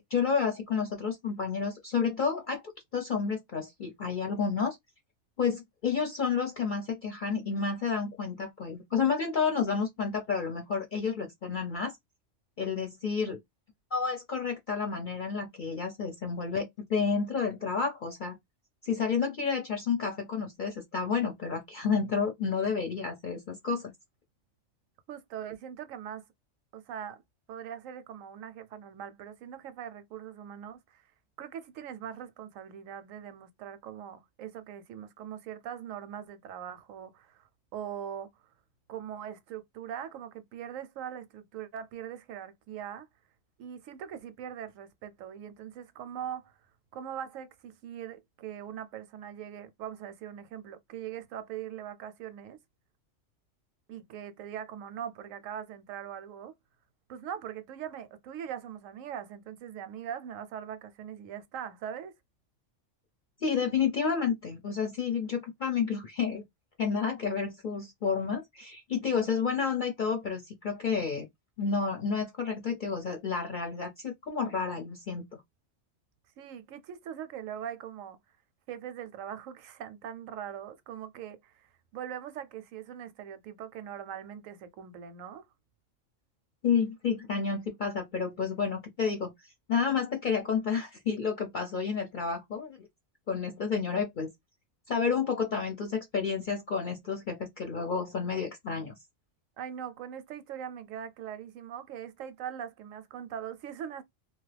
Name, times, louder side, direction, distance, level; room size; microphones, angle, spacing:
voice 1, 0.0-2.6 2.9-4.8 5.4-11.9 12.6-13.4 13.9-18.4 18.8-23.9 63.4-66.4 66.8-71.3 71.6-75.4 86.6-89.3 89.7-92.8 93.3-94.3 94.9-98.9, left 5 dB, 50° left, 0.7 m, -30 dB
voice 2, 25.1-26.3 26.7-27.2 27.5-31.0 31.4-38.3 38.9-43.1 43.6-46.5 46.9-52.6 53.9-56.5 57.1-62.1 76.4-78.2 78.7-85.4 99.6-104.0, right 9 dB, 90° right, 1.0 m, -41 dB
2.7 x 2.3 x 3.2 m
omnidirectional pair, 1.3 m